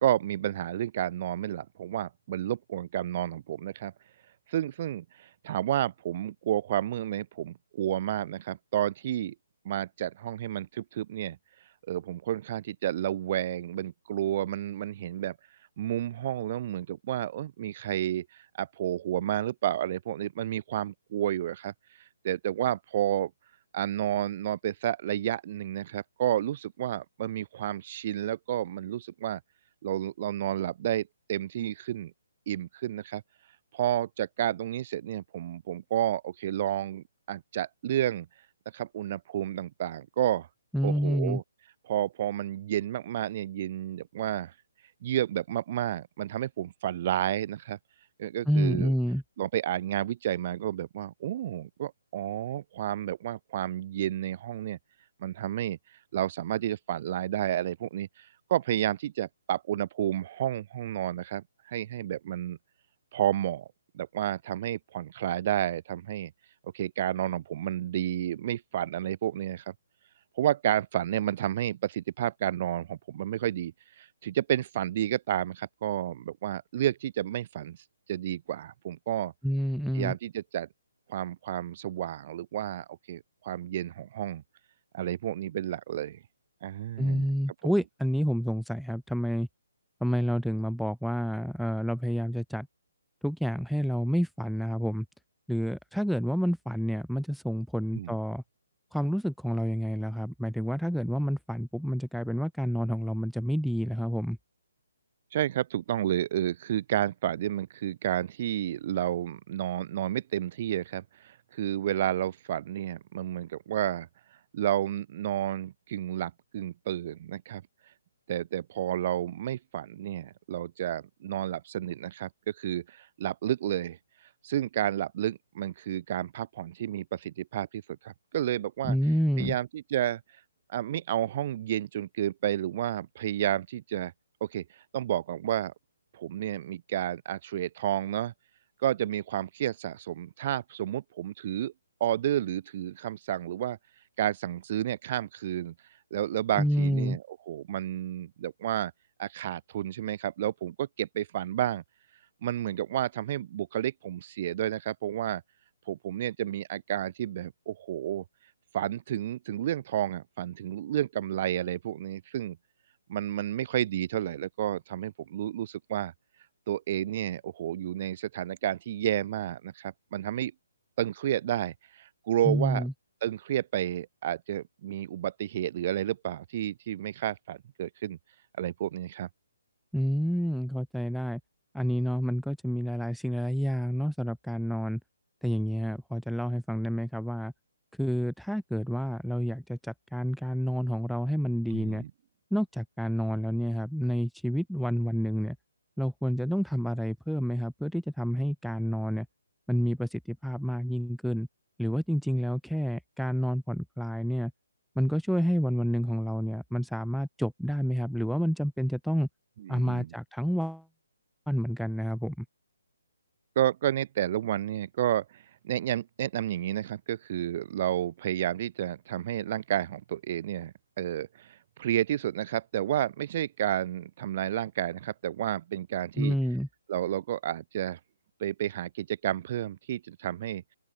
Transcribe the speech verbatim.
ก็มีปัญหาเรื่องการนอนไม่หลับเพราะว่ามันรบกวนการนอนของผมนะครับซึ่งซึ่งถามว่าผมกลัวความมืดไหมผมกลัวมากนะครับตอนที่มาจัดห้องให้มันทึบๆเนี่ยเอ่อผมค่อนข้างที่จะระแวงมันกลัวมันมันเห็นแบบมุมห้องแล้วเหมือนกับว่าเฮ้ยมีใครอ่าโผล่หัวมาหรือเปล่าอะไรพวกนี้มันมีความกลัวอยู่อะครับแต่แต่ว่าพออ่านอนนอนไปสักระยะหนึ่งนะครับก็รู้สึกว่ามันมีความชินแล้วก็มันรู้สึกว่าเราเรานอนหลับได้เต็มที่ขึ้นอิ่มขึ้นนะครับพอจัดการตรงนี้เสร็จเนี่ยผมผมก็โอเคลองอ่าจัดเรื่องนะครับอุณหภูมิต่างๆก็อืโอ้โฮมพอพอมันเย็นมากๆเนี่ยเย็นแบบว่าเยือกแบบมากๆมันทำให้ผมฝันร้ายนะครับก็ก็อืคือมๆลองไปอ่านงานวิจัยมาก็แบบว่าโอ้ก็อ๋อความแบบว่าความเย็นในห้องเนี่ยมันทำให้เราสามารถที่จะฝันร้ายได้อะไรพวกนี้ก็พยายามที่จะปรับอุณหภูมิห้องห้องนอนนะครับให้ให้แบบมันพอเหมาะแบบว่าทำให้ผ่อนคลายได้ทำให้โอเคการนอนของผมมันดีไม่ฝันอะไรพวกนี้อะครับ เพราะว่าการฝันเนี่ยมันทำให้ประสิทธิภาพการนอนของผมมันไม่ค่อยดีถึงจะเป็นฝันดีก็ตามอะครับก็แบบว่าเลือกที่จะไม่ฝันสจะดีกว่าผมก็อืพยายามที่มๆจะจัดความความสว่างหรือว่าโอเคความเย็นของห้องอะไรพวกนี้เป็นหลักเลยอาอืมครับผมอุ๊ยอันนี้ผมสงสัยครับทำไมทำไมเราถึงมาบอกว่าเอ่อเราพยายามจะจัดทุกอย่างให้เราไม่ฝันนะครับผมหรือถ้าเกิดว่ามันฝันเนี่ยมันจะส่งผลอืมต่อความรู้สึกของเรายังไงเหรอครับหมายถึงว่าถ้าเกิดว่ามันฝันปุ๊บมันจะกลายเป็นว่าการนอนของเรามันจะไม่ดีเหรอครับผมใช่ครับถูกต้องเลยเออคือการฝันเนี่ยมันคือการที่เรานอนนอนไม่เต็มที่อะครับคือเวลาเราฝันเนี่ยมันเหมือนกับว่าเรานอนกึ่งหลับกึ่งตื่นนะครับ แต่แต่พอเราไม่ฝันเนี่ยเราจะนอนหลับสนิทนะครับก็คือหลับลึกเลยซึ่งการหลับลึกมันคือการพักผ่อนที่มีประสิทธิภาพที่สุดครับก็เลยแบบว่าอืมพยายามที่จะอ่าไม่เอาห้องเย็นจนเกินไปหรือว่าพยายามที่จะโอเคต้องบอกก่อนว่าผมเนี่ยมีการอ่าเทรดทองเนาะก็จะมีความเครียดสะสมถ้าสมมุติผมถือออร์เดอร์หรือถือคำสั่งหรือว่าการสั่งซื้อเนี่ยข้ามคืน แล้วแล้วบาอืงทีเนี่ยมโอ้โฮมันแบบว่าอาขาดทุนใช่ไหมครับแล้วผมก็เก็บไปฝันบ้างมันเหมือนกับว่าทำให้บุคลิกผมเสียด้วยนะครับเพราะว่าผมผมเนี่ยจะมีอาการที่แบบโอ้โฮฝันถึงถึงเรื่องทองอะฝันถึงเรื่องกำไรอะไรพวกนี้ซึ่งมันมันไม่ค่อยดีเท่าไรแล้วก็ทำให้ผมรู้รู้สึกว่าตัวเองเนี่ยโอ้โฮอยู่ในสถานการณ์ที่แย่มากนะครับมันทำให้ตึงเครียดได้ กลัวอืว่าม ตึงเครียดไปอาจจะมีอุบัติเหตุหรืออะไรหรือเปล่าที่ที่ไม่คาดฝันเกิดขึ้นอะไรพวกนี้ครับอืมเข้าใจได้อันนี้เนาะมันก็จะมีหลายๆสิ่งหลายๆอย่างเนาะสำหรับการนอนแต่อย่างเงี้ยพอจะเล่าให้ฟังได้ไหมครับว่าคือถ้าเกิดว่าเราอยากจะจัดการการนอนของเราให้มันดีอืเนี่ยม นอกจากการนอนแล้วเนี่ยครับในชีวิตวันๆหนึ่งเนี่ยเราควรจะต้องทำอะไรเพิ่มไหมครับเพื่อที่จะทำให้การนอนเนี่ยมันมีประสิทธิภาพมากยิ่งขึ้นหรือว่าจริงๆแล้วแค่การนอนผ่อนคลายเนี่ย มันก็ช่วยให้วันๆหนึ่งของเราเนี่ยมันสามารถจบได้ไหมครับหรือว่ามันจำเป็นจะต้องอือ่ามาจากม ทั้งวันเหมือนกันนะครับผมก็ก็ในแต่ละวันเนี่ยก็แนะยำแนะนำอย่างงี้นะครับก็คือเราพยายามที่จะทำให้ร่างกายของตัวเองเนี่ยเอ่อเพลียที่สุดนะครับแต่ว่าไม่ใช่การทำร้ายร่างกายนะครับแต่ว่าเป็นการอืที่มเราเราก็อาจจะไปไปหากิจกรรมเพิ่มที่จะทำให้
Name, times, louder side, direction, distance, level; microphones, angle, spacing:
voice 1, 0.0-3.9 4.5-9.3 9.6-11.4 11.9-15.4 15.8-18.3 18.6-21.7 22.2-23.3 23.7-29.4 29.8-32.1 32.5-33.2 33.7-38.3 38.7-40.5 40.8-41.4 41.9-44.5 45.0-47.8 48.2-48.9 49.4-54.8 55.2-55.8 56.1-62.6 63.1-63.7 63.9-66.3 66.7-69.7 70.4-77.8 78.1-79.3 79.9-80.7 81.1-84.4 84.9-86.2 86.6-87.2 97.9-98.2 105.3-114.1 114.5-117.6 118.3-124.0 124.4-129.0 129.4-130.2 130.7-134.1 134.4-134.6 134.9-135.7 136.1-138.3 138.8-141.7 142.0-143.8 144.2-145.7 146.1-147.2 147.5-148.9 149.2-151.8 152.4-155.4 155.9-158.2 158.7-162.6 163.1-166.1 166.7-170.5 171.0-172.8 173.2-178.2 178.6-179.3 191.7-192.1 209.6-210.1 213.6-226.3 226.9-228.0 228.4-230.6, right 11 dB, 40° right, 2.4 m, -31 dB
voice 2, 40.7-41.4 48.5-49.2 79.4-80.1 87.0-89.5 90.0-92.7 93.2-95.0 95.5-98.4 98.9-104.4 128.8-129.5 146.6-147.2 172.4-172.9 179.9-181.4 181.7-185.0 185.4-187.5 188.0-192.0 192.5-195.6 196.0-199.3 199.7-201.5 201.8-204.5 204.9-209.3 209.7-210.8 211.5-212.4 226.1-226.7, equal, ahead, 1.2 m, -29 dB
figure-of-eight pair, 135°, 0 cm